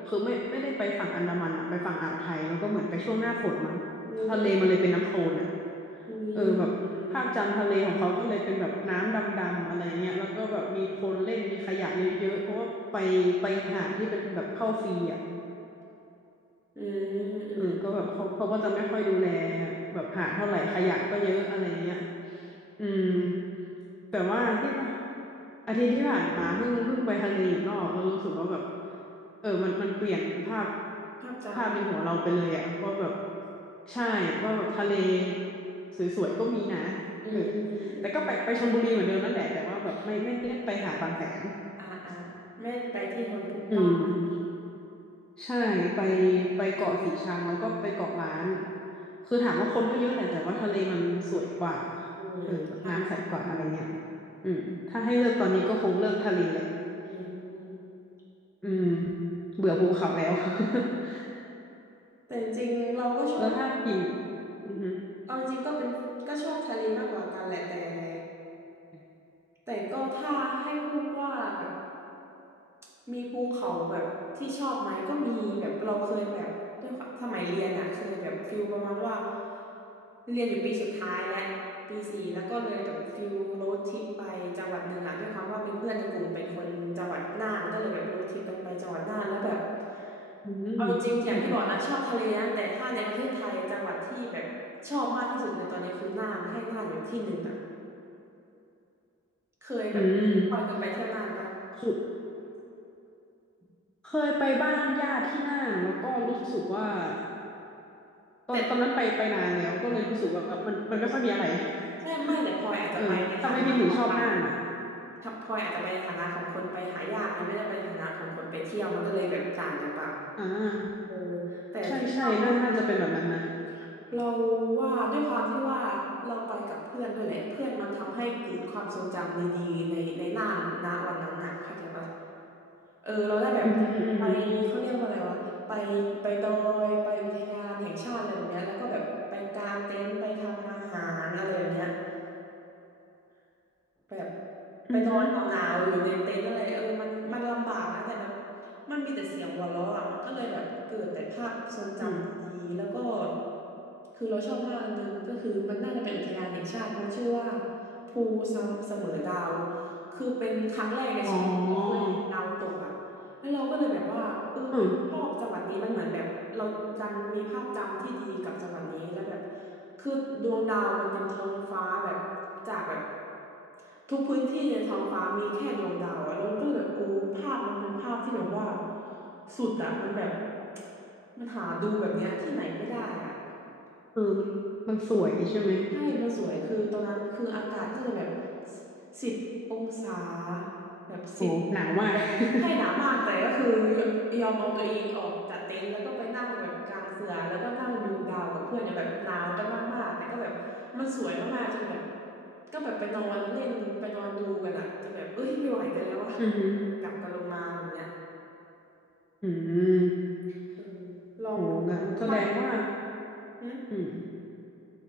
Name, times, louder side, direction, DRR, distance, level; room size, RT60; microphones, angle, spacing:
voice 1, 0.0-5.4 5.9-6.1 6.4-6.7 7.1-15.2 17.6-22.4 22.8-23.4 24.1-25.0 25.7-28.6 29.4-30.7 31.5-33.2 33.9-35.4 35.9-37.0 37.3-37.5 38.0-41.5 43.7-44.2 45.4-48.7 49.3-52.1 52.5-53.9 54.4-56.6 58.6-59.1 59.6-61.2 63.4-64.2 64.6-65.0 90.4-91.0 91.3-91.6 99.9-100.5 101.8-102.0 104.0-107.2 108.5-112.4 113.0-114.6 120.4-120.9 121.9-123.5 133.6-134.4 144.9-145.3 152.0-152.3 161.3-162.2 164.7-165.0 184.2-184.5 184.9-185.9 191.4-192.7 206.4-206.8 209.4-210.2 211.6-212.9 213.9-214.2, left 1 dB, 5° left, -4 dB, 0.3 m, -28 dB
voice 2, 4.1-4.5 6.1-6.6 6.9-7.2 16.8-17.8 31.2-31.7 37.2-38.2 39.9-40.1 41.8-42.3 42.6-44.0 52.2-53.1 57.0-57.8 62.3-63.5 65.3-66.0 66.3-68.2 69.7-71.7 73.1-74.1 74.3-76.5 76.8-79.3 80.3-81.5 81.9-90.2 90.8-94.5 94.8-97.5 99.6-100.0 100.5-101.5 106.3-106.7 108.5-108.7 110.2-110.3 110.9-111.1 112.0-114.3 115.2-120.2 121.1-122.8 123.8-132.1 133.0-133.7 134.2-139.1 139.3-141.9 144.1-144.3 144.9-148.3 148.9-153.3 154.2-157.6 158.1-162.0 162.3-162.9 163.4-164.9 165.1-169.7 170.0-172.2 172.6-173.0 174.1-178.8 179.5-180.3 181.4-183.3 185.9-188.3 189.1-189.4 189.7-190.6 191.1-191.5 192.1-192.2 192.6-202.0 202.7-206.4 207.0-208.1 210.8-212.5 213.6-213.8, equal, 10° right, -5 dB, 0.9 m, -32 dB
5.8 x 4.2 x 4.6 m, 2.8 s
head